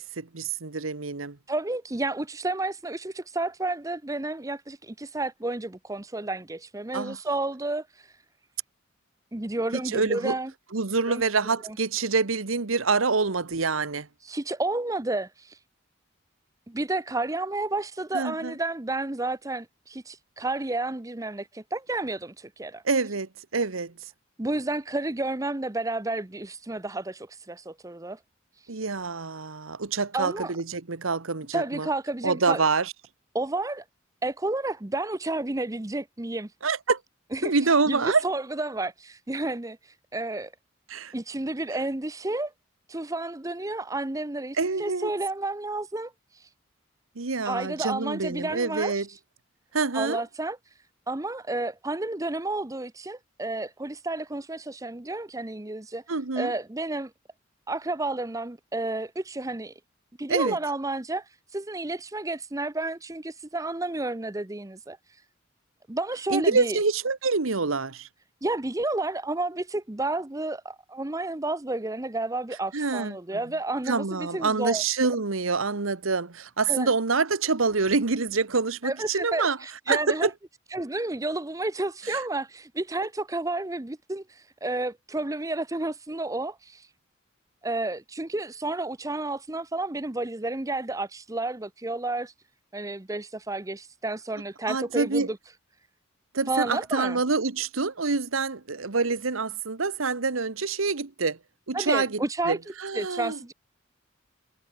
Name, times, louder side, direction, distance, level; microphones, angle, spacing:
voice 1, 0.0-1.4 6.9-7.2 9.7-10.4 10.7-14.1 18.1-18.5 22.8-23.9 28.7-31.9 32.2-32.9 36.6-37.0 37.4-38.2 40.9-41.1 44.6-45.1 47.2-49.1 49.7-50.2 56.1-56.5 60.3-60.6 66.3-68.1 72.7-73.2 73.9-79.6 79.9-80.3 82.1-82.2 94.7-95.3 96.3-101.4 101.7-102.2 102.4-103.4, right 4 dB, 85° right, 1.2 m, -26 dB
voice 2, 1.5-7.9 9.3-10.5 11.1-11.2 11.6-11.8 14.2-15.6 16.7-22.8 24.4-28.2 30.1-30.5 31.5-32.6 33.3-33.8 34.2-36.5 37.3-37.5 37.9-39.8 40.1-40.5 41.1-42.5 42.9-46.1 47.4-49.1 49.9-50.6 51.1-56.0 56.4-57.1 57.7-59.7 60.2-61.2 61.5-65.0 65.9-66.8 68.4-74.8 76.7-76.9 78.8-80.3 80.7-84.2 84.6-86.9 87.6-92.3 92.7-95.4 96.5-97.2 101.7-102.6 102.9-103.5, right 2 dB, 15° right, 0.7 m, -31 dB
head